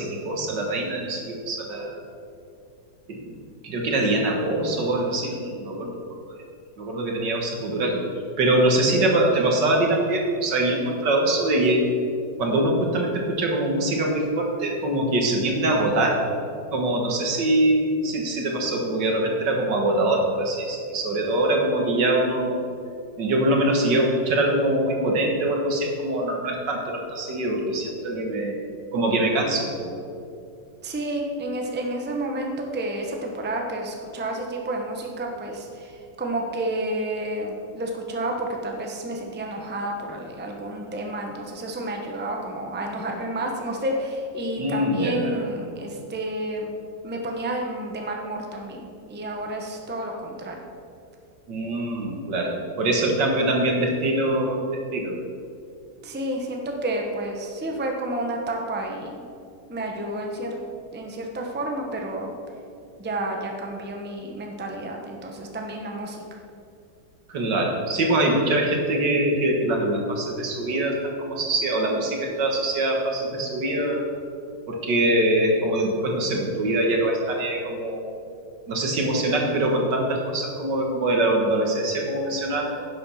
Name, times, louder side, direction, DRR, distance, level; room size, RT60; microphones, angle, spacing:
voice 1, 0.0-2.0 3.1-3.3 3.6-5.9 6.8-8.0 8.4-11.8 12.4-16.2 16.7-22.6 23.2-28.6 28.9-29.9 44.6-45.3 51.5-54.6 54.9-55.1 67.3-74.1 74.7-78.1 78.7-82.9, right 1 dB, 75° right, 1 dB, 2.1 m, -23 dB
voice 2, 30.8-46.7 47.0-50.6 56.0-59.3 59.7-60.6 60.9-62.3 63.0-66.2, right 1 dB, 10° right, 1 dB, 0.8 m, -30 dB
10.5 x 7.7 x 5.7 m, 2.5 s
omnidirectional pair, 1.9 m